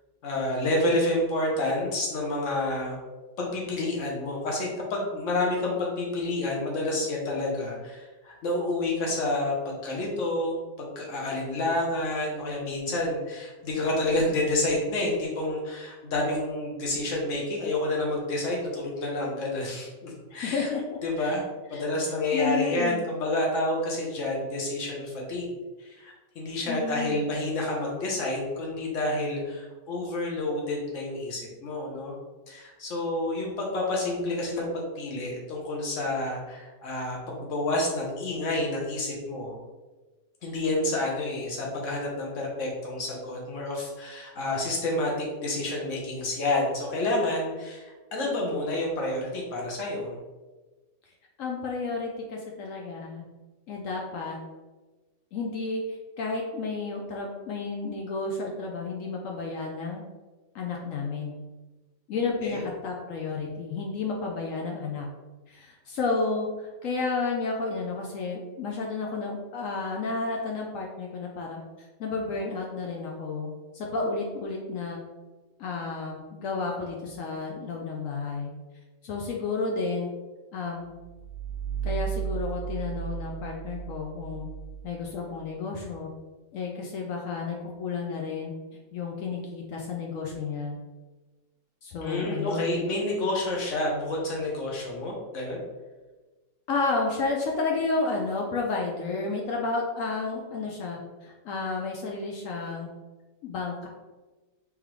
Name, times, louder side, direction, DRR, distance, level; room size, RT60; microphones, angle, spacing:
voice 1, 0.2-3.0 3.4-20.7 21.0-21.4 21.7-25.5 25.8-32.1 32.5-39.6 40.4-45.1 45.4-50.2 62.4-62.6 92.0-95.6, left 2 dB, 50° left, -2 dB, 1.1 m, -29 dB
voice 2, 20.3-21.4 21.7-21.8 22.3-23.1 26.7-27.3 51.4-53.2 53.7-54.4 55.3-60.0 60.5-61.4 62.1-65.1 65.5-73.5 73.7-75.0 75.6-78.5 79.0-80.1 80.5-80.9 81.8-84.5 84.8-86.1 86.5-88.5 88.9-90.8 91.8-92.7 96.7-102.9 103.4-103.9, left 4 dB, 75° left, 0 dB, 0.7 m, -31 dB
Hell's Foundation D, 80.8-85.5, right 8 dB, 85° right, 0.6 m, -35 dB
3.7 x 3.2 x 3.1 m, 1.2 s
omnidirectional pair, 1.9 m